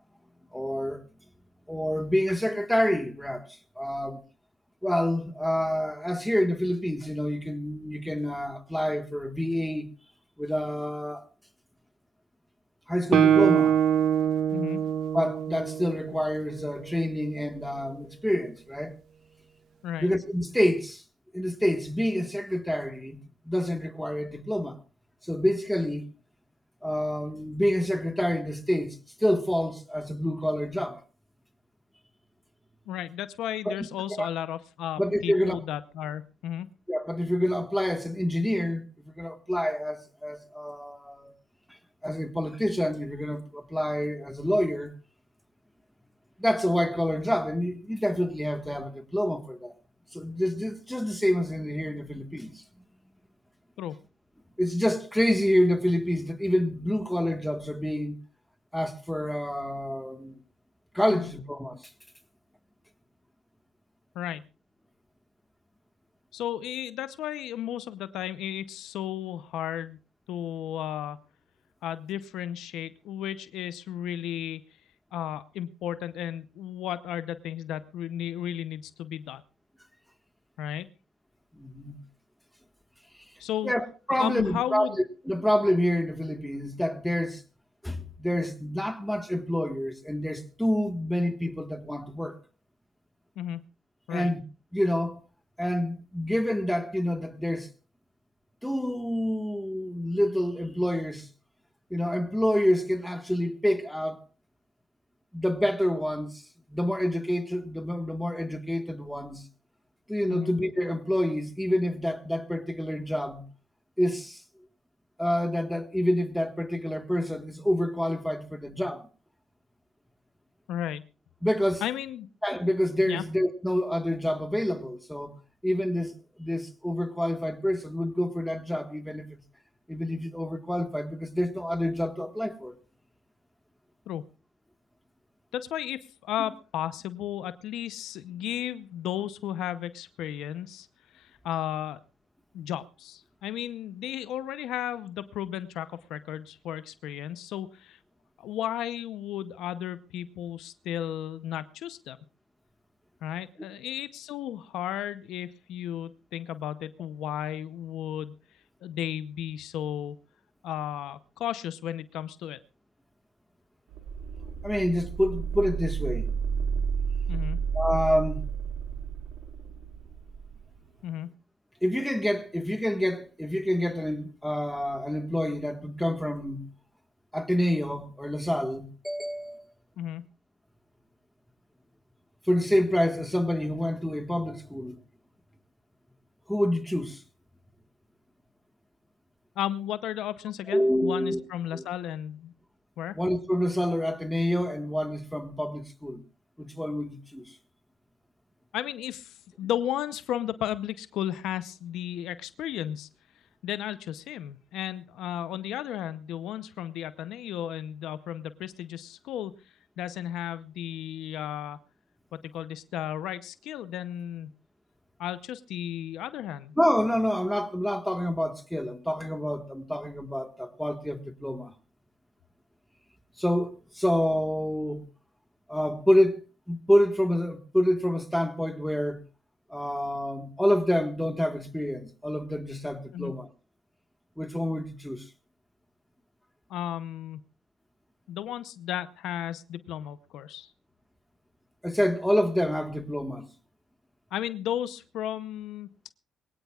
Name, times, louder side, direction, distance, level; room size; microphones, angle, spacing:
voice 1, 0.5-1.0 1.7-4.2 4.8-9.9 10.4-11.2 12.9-13.8 15.1-18.9 20.0-21.0 21.3-24.8 25.2-26.1 26.8-31.0 33.6-33.8 34.2-34.3 35.0-35.6 36.9-41.3 42.0-44.9 46.4-49.7 50.1-52.6 54.6-58.2 58.7-60.4 60.9-61.8 81.5-82.0 83.6-84.9 85.2-87.4 87.8-92.4 94.1-94.4 94.7-95.2 95.6-97.7 98.6-101.3 101.9-104.2 105.3-106.4 106.7-109.4 110.1-113.5 114.0-114.4 115.2-119.1 121.4-121.8 122.4-125.4 125.6-129.4 129.9-132.8 164.6-166.3 167.7-168.4 171.8-176.7 177.3-179.6 182.5-185.0 186.5-187.2 190.7-191.4 191.7-191.8 193.1-196.2 196.6-197.5 216.8-221.7 223.4-225.1 225.7-229.2 229.7-233.5 234.4-235.2 241.8-243.5, equal, 5° left, 1.6 m, -27 dB
Guitar, 13.1-16.8, right 9 dB, 65° right, 0.8 m, -24 dB
voice 2, 32.9-36.7 53.8-54.0 61.1-61.3 64.1-64.4 66.3-70.0 70.3-71.2 71.8-74.6 75.1-79.4 80.6-80.9 83.4-83.7 84.1-85.0 93.4-93.6 94.1-94.3 110.3-110.5 120.7-121.1 121.8-122.3 123.1-123.2 134.1-134.2 135.5-140.9 141.1-142.0 142.5-148.0 148.4-152.2 153.2-158.3 158.8-160.2 160.6-162.6 167.3-167.6 171.0-171.3 180.0-180.2 189.6-192.5 193.0-193.2 198.7-203.1 203.6-209.5 210.0-211.8 212.3-214.5 215.2-216.8 233.1-233.3 236.7-237.4 238.3-240.7 244.3-245.9, left 11 dB, 85° left, 0.7 m, -34 dB
sound 1, 163.9-170.6, right 6 dB, 85° right, 2.3 m, -31 dB
22.5 x 17.0 x 2.4 m
cardioid pair, 90°, 0 cm